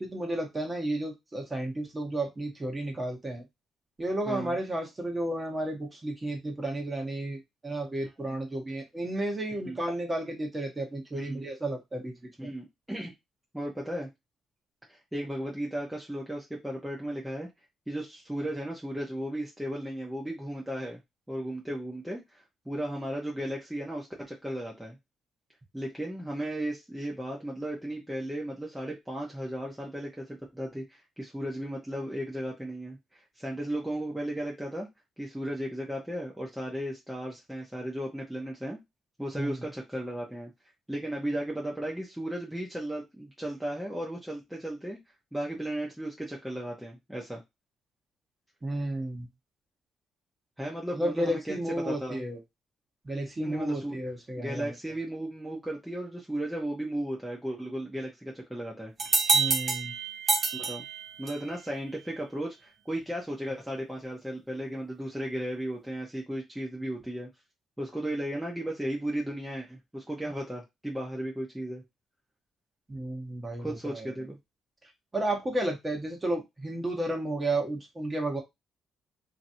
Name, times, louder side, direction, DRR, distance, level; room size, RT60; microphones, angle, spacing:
voice 1, 0.0-3.4 4.0-12.1 12.4-12.5 39.3-39.5 48.6-49.3 50.9-52.4 53.0-54.7 59.3-59.9 72.9-74.1 75.1-78.4, right 1 dB, 20° right, 1 dB, 1.1 m, -32 dB
voice 2, 11.1-11.4 12.4-13.1 13.5-14.1 14.9-17.5 17.9-21.0 21.3-25.0 25.7-34.9 35.2-38.8 39.2-40.5 40.9-45.0 45.3-47.4 50.6-52.2 53.4-54.0 54.4-58.9 60.5-60.9 61.2-67.3 67.8-71.8 73.6-74.4, right 1 dB, 5° right, -3 dB, 0.9 m, -35 dB
sound 1, 59.0-61.6, right 4 dB, 40° right, 0.6 m, -27 dB
2.9 x 2.8 x 2.7 m, 0.20 s
cardioid pair, 90°, 0 cm